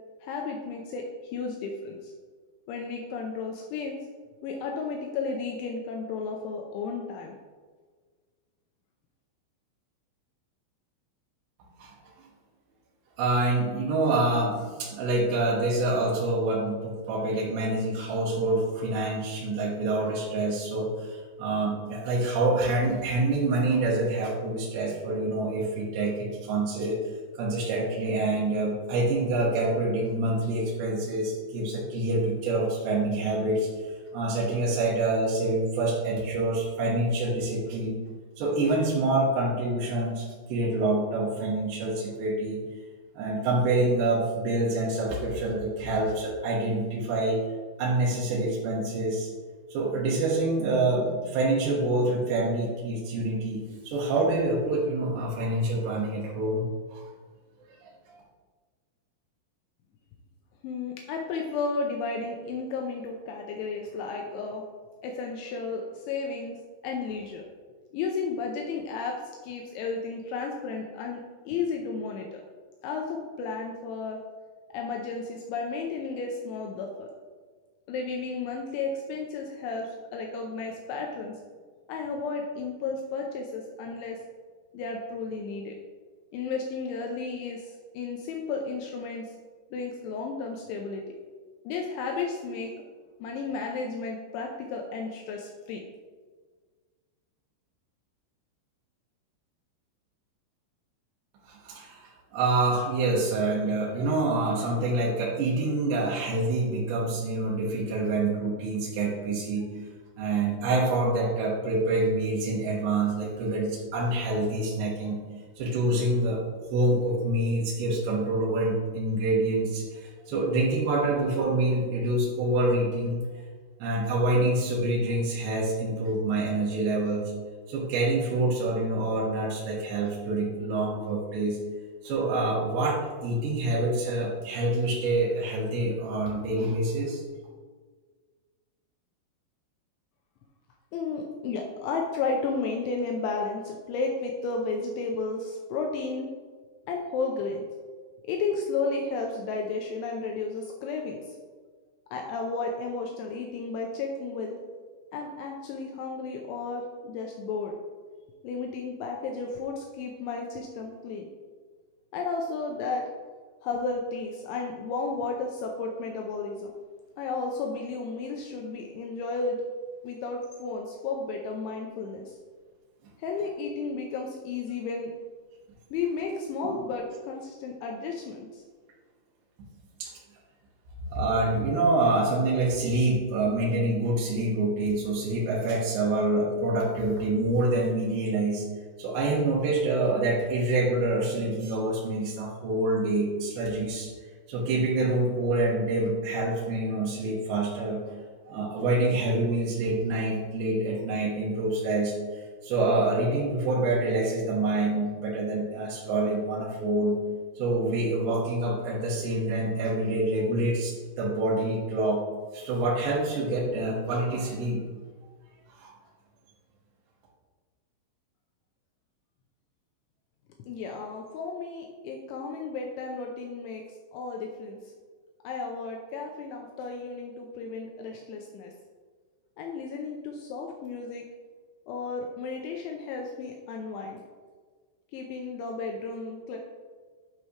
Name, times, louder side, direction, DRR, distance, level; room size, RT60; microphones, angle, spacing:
voice 1, 0.2-1.1 1.3-2.1 2.7-4.0 4.4-7.4 60.6-64.6 65.0-66.6 66.8-67.5 67.9-72.4 72.8-74.2 74.7-77.1 77.9-81.4 81.9-84.2 84.7-85.7 86.3-89.3 89.7-91.0 91.6-92.7 93.2-95.8 140.9-146.3 146.9-147.6 148.2-151.4 152.1-154.6 155.1-157.8 158.4-161.3 162.1-163.1 163.6-166.7 167.2-169.6 170.0-172.3 173.2-175.1 175.9-178.6 220.7-223.8 224.1-224.8 225.4-228.7 229.6-231.3 231.9-234.2 235.1-236.6, left 4 dB, 85° left, 1 dB, 2.8 m, -33 dB
voice 2, 13.2-27.1 27.4-33.7 34.1-38.0 38.4-42.6 43.1-47.4 47.8-49.3 49.7-57.0 57.8-57.9 101.5-109.7 110.2-115.2 115.6-123.2 123.8-127.3 127.7-131.6 132.0-137.2 180.0-180.1 181.1-188.7 189.0-194.1 194.5-198.0 198.5-207.2 207.6-212.2 212.5-214.8 215.8-215.9, right 2 dB, 70° right, -5 dB, 3.2 m, -26 dB
9.5 x 6.7 x 3.3 m, 1.5 s
omnidirectional pair, 5.9 m